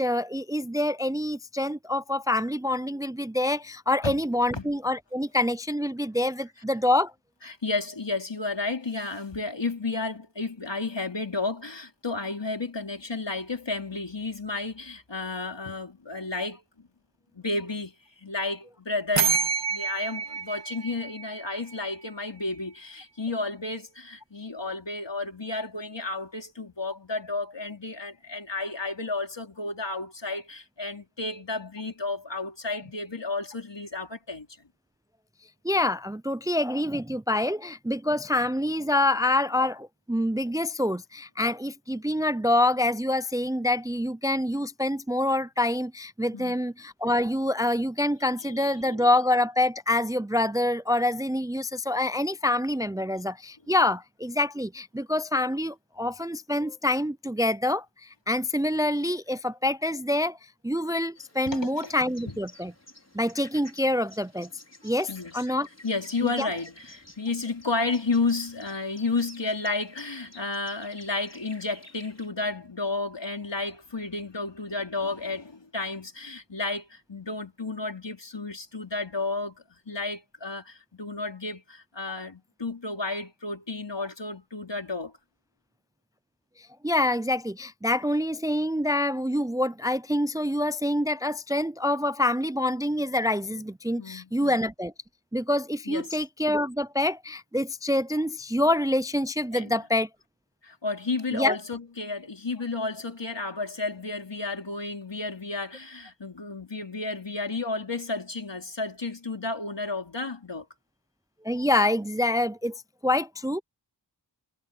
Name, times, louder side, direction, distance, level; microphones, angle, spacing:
voice 1, 0.0-7.1 35.6-60.4 60.6-62.7 63.1-64.5 64.8-65.7 66.4-66.5 86.8-94.9 95.3-100.1 101.3-101.6 111.4-113.6, left 1 dB, 10° right, 0.4 m, -26 dB
voice 2, 7.4-16.6 17.3-19.4 19.7-34.5 46.3-46.6 48.5-49.1 61.5-61.9 62.3-62.4 65.1-65.4 65.8-85.1 94.0-94.6 95.9-96.1 99.5-99.8 100.6-110.7, left 3 dB, 70° left, 4.0 m, -32 dB
sound 1, 19.2-21.9, right 5 dB, 70° right, 1.8 m, -28 dB
sound 2, 61.1-72.3, left 1 dB, 35° left, 5.6 m, -52 dB
wide cardioid pair, 45°, 44 cm